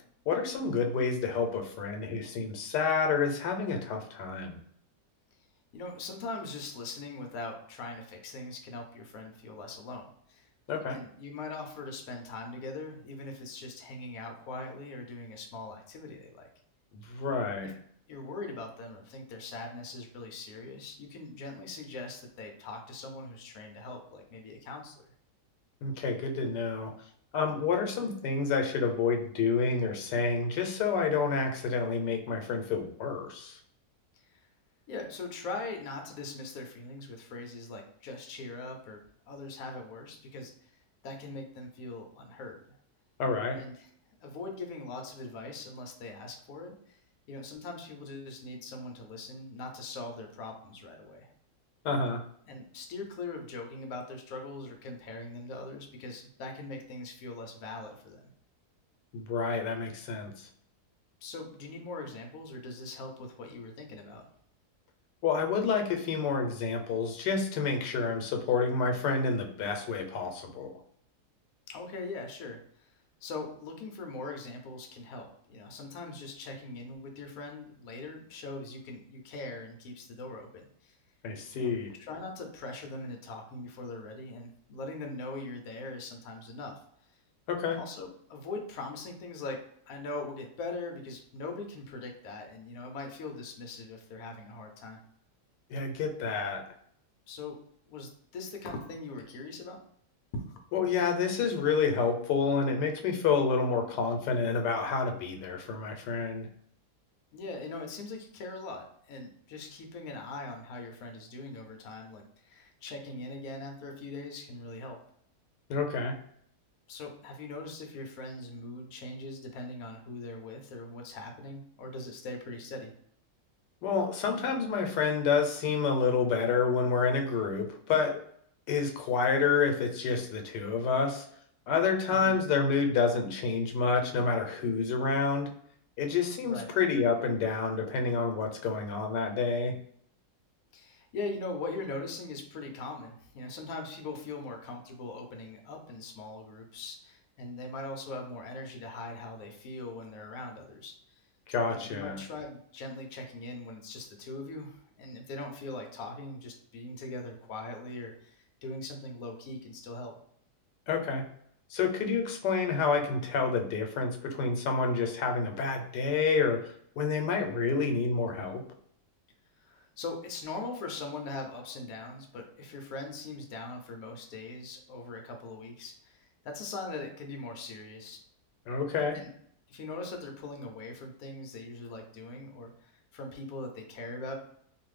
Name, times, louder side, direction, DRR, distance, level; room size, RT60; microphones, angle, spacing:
voice 1, 0.3-4.6 10.7-11.0 17.0-17.7 25.8-26.9 27.3-33.6 43.2-43.6 51.8-52.2 59.1-60.5 65.2-70.7 81.2-81.9 87.5-87.8 95.7-96.6 100.7-106.5 115.7-116.1 123.8-128.1 128.7-131.3 131.7-135.5 136.0-139.7 151.5-152.2 160.9-161.2 161.7-168.6 178.7-179.2, left 5 dB, 90° left, 4 dB, 1.2 m, -29 dB
voice 2, 5.7-10.5 10.9-16.5 17.6-17.7 18.1-25.0 34.3-34.5 34.9-39.0 39.3-40.7 41.0-42.8 43.5-43.9 44.2-47.0 47.3-51.3 52.5-58.2 61.2-64.3 71.7-72.9 73.2-81.0 81.5-81.7 82.0-86.8 87.8-89.6 89.9-95.0 97.3-97.6 97.9-99.8 100.3-100.6 107.3-115.0 116.9-122.9 132.1-132.4 136.4-136.7 140.7-151.2 151.7-160.1 169.6-178.2 179.1-179.3 179.7-184.3, left 3 dB, 70° left, 3 dB, 1.0 m, -41 dB
2.6 x 2.5 x 3.1 m, 0.65 s
omnidirectional pair, 1.7 m